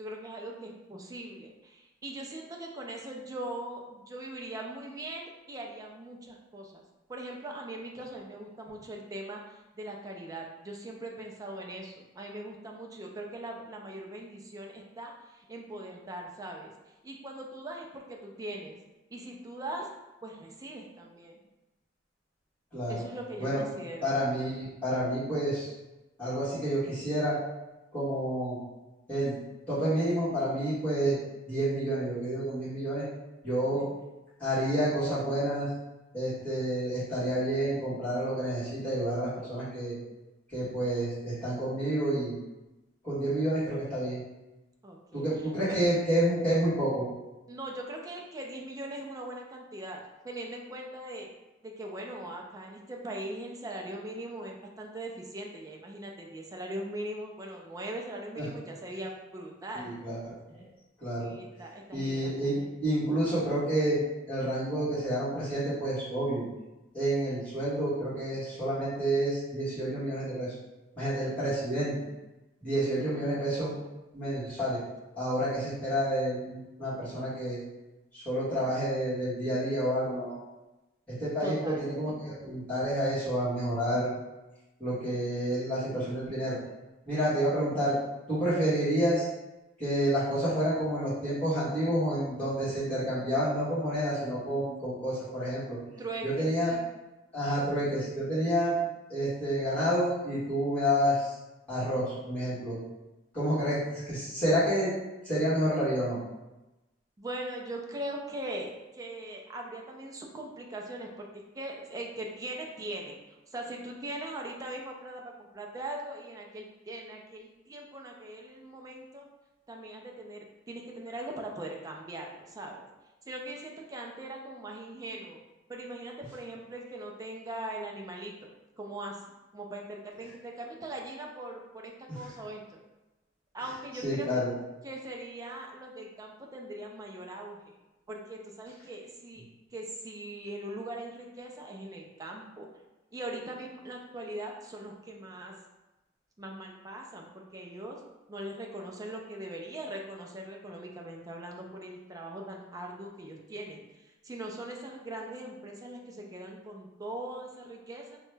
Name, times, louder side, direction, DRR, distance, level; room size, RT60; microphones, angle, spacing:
voice 1, 0.0-6.8 7.1-16.7 17.0-18.8 19.1-19.9 20.2-21.4 22.9-24.1 33.6-33.9 44.8-45.2 45.7-45.8 47.5-51.3 51.6-60.0 61.2-62.5 72.7-72.8 73.2-73.3 81.4-81.8 96.0-96.5 107.2-111.3 111.5-119.3 119.7-122.9 123.3-125.4 125.7-128.3 128.8-129.2 129.5-132.8 133.5-134.4 134.8-137.8 138.1-139.4 139.7-142.7 143.1-145.6 146.4-148.0 148.3-158.2, right 1 dB, 20° right, 0 dB, 0.4 m, -41 dB
voice 2, 24.0-25.7 26.2-27.4 27.9-28.6 29.1-29.3 29.7-31.2 31.5-33.0 33.4-33.9 34.4-35.7 36.1-39.9 40.5-42.3 43.0-44.2 45.1-47.0 58.4-58.5 59.7-60.2 61.0-61.3 61.9-64.0 64.3-66.4 66.9-70.5 71.0-71.9 72.6-73.7 74.1-74.8 75.2-77.6 78.1-80.4 81.1-84.1 84.8-86.5 87.1-87.9 88.3-89.3 89.8-95.8 96.2-96.8 97.3-98.7 99.1-101.3 101.7-102.8 103.3-104.9 105.2-106.2 132.1-132.2 134.0-134.5, right 1 dB, 10° left, -14 dB, 1.4 m, -29 dB
2.9 x 2.2 x 3.2 m, 1.0 s
head